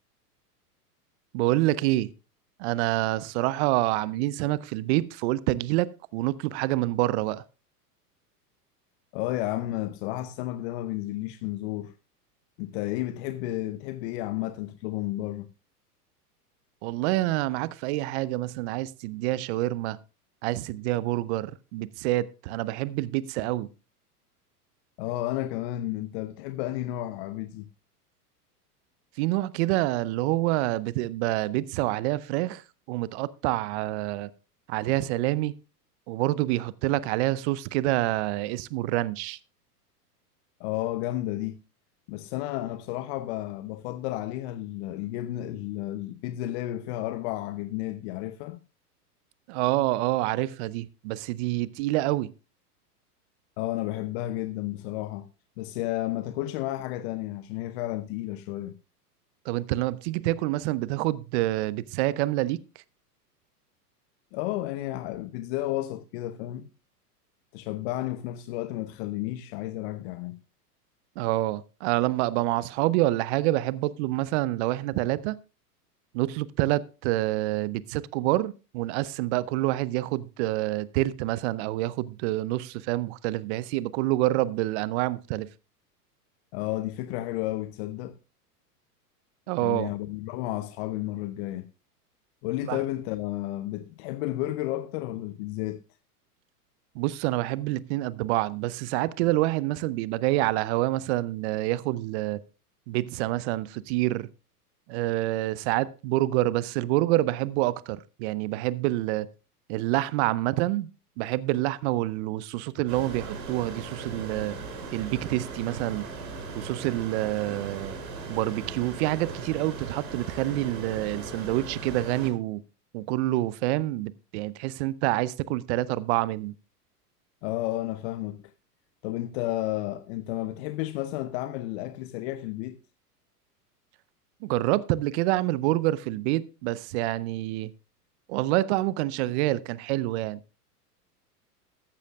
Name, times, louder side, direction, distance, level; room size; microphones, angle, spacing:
voice 1, 1.3-2.1 2.6-7.4 16.8-20.0 20.4-23.7 29.2-34.3 34.7-35.5 36.1-39.4 49.5-52.3 59.5-62.6 71.2-75.4 76.1-85.5 89.5-89.9 92.7-92.8 97.0-102.4 102.9-104.3 104.9-109.3 109.7-110.9 111.2-114.6 114.9-116.1 116.5-117.9 118.3-122.6 122.9-126.5 134.4-137.7 138.3-140.4, right 17 dB, 45° right, 0.6 m, -27 dB
voice 2, 9.1-11.9 12.6-15.5 25.0-27.7 40.6-41.6 42.1-48.6 53.6-55.3 55.6-58.7 64.3-66.7 67.5-70.4 86.5-88.2 89.6-91.7 92.4-95.8 127.4-128.5 129.0-132.8, left 15 dB, 45° left, 0.7 m, -32 dB
sound 1, 112.9-122.3, right 4 dB, 60° right, 6.5 m, -38 dB
14.5 x 11.5 x 2.4 m
hypercardioid pair, 105°, 47 cm